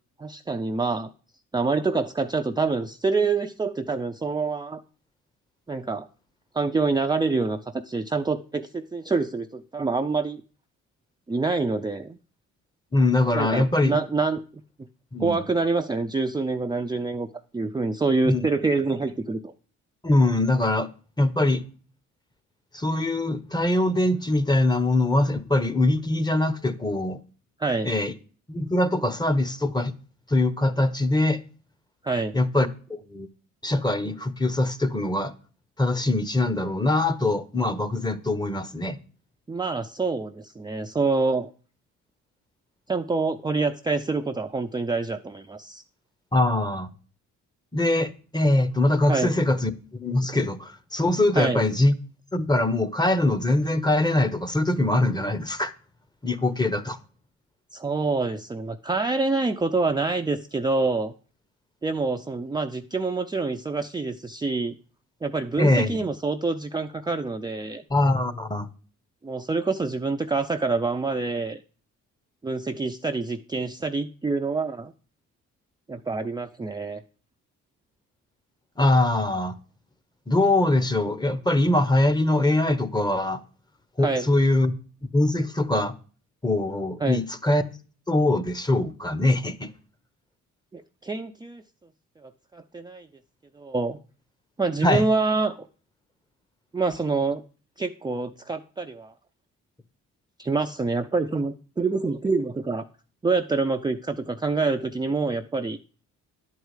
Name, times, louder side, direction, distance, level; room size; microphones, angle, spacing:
voice 1, 0.2-1.1 1.5-4.8 5.7-6.1 6.5-10.4 11.3-12.2 13.3-14.4 15.2-17.3 17.5-19.5 27.6-27.9 32.0-32.3 39.5-41.5 42.9-45.8 49.1-49.3 51.3-51.6 57.7-61.1 61.8-64.8 65.2-67.8 69.2-71.6 72.4-74.9 75.9-77.0 84.0-84.3 87.0-87.2 90.7-91.6 92.2-93.1 93.6-94.0 94.6-95.7 96.7-97.4 97.8-99.1 100.4-102.9 103.2-105.8, right 3 dB, 15° right, 0.5 m, -26 dB
voice 2, 12.9-14.0 15.1-15.4 18.3-18.5 20.0-20.9 21.2-21.7 22.7-27.2 27.8-28.1 28.5-29.9 30.3-31.4 32.3-32.7 33.1-33.3 33.6-35.3 35.8-39.0 46.3-46.9 47.7-51.9 52.3-55.7 56.2-57.0 65.6-66.0 67.9-68.7 78.8-79.6 80.3-83.4 84.0-84.7 85.1-85.9 86.4-87.6 88.1-89.7 94.8-95.1, left 2 dB, 15° left, 1.0 m, -23 dB
10.5 x 4.7 x 8.1 m
cardioid pair, 90°, 30 cm